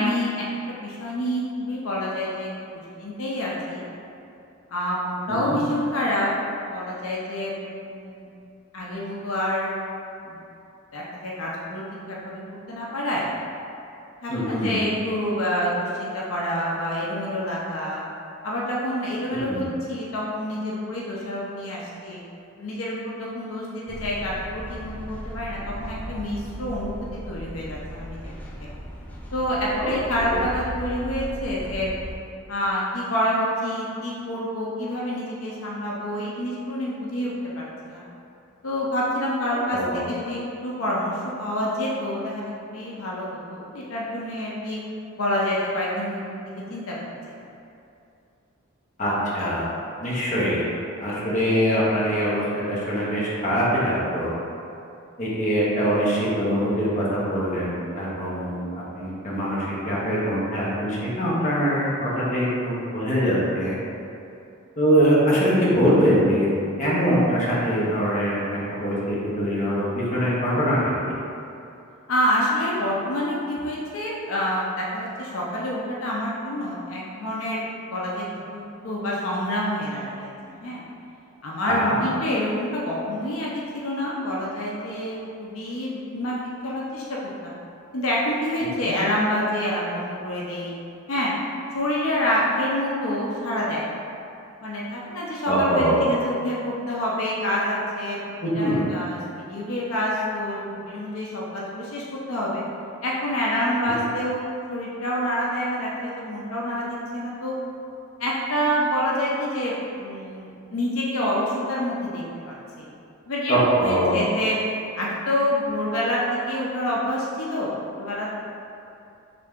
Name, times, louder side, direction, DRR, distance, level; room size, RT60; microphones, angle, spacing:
voice 1, 0.0-3.8 4.7-6.3 6.7-7.5 7.9-8.3 8.7-9.7 10.3-10.4 10.9-12.4 12.7-13.3 14.2-18.0 18.4-22.2 22.6-28.3 28.6-28.7 29.3-31.9 32.5-38.1 38.6-44.8 45.2-46.2 46.7-46.9 72.1-77.6 77.9-78.3 78.5-80.8 81.4-87.6 87.9-90.7 91.1-91.3 91.7-93.9 94.6-98.2 98.5-99.2 99.5-102.6 103.0-107.5 108.2-112.9 113.3-114.6 114.9-118.3, left 1 dB, 80° left, -5 dB, 0.6 m, -27 dB
voice 2, 14.3-14.8 19.3-19.6 29.8-29.9 30.2-30.4 39.7-40.0 49.0-49.7 50.0-50.6 51.0-54.3 55.2-58.7 58.9-63.8 64.8-66.5 66.8-71.1 81.7-82.0 88.6-88.7 95.5-96.0 98.4-98.8 103.9-104.0 113.5-114.2, equal, 35° left, -7 dB, 0.9 m, -23 dB
sound 1, 23.9-32.2, equal, 10° left, 0.4 m, -36 dB
3.7 x 3.3 x 3.6 m, 2.6 s
head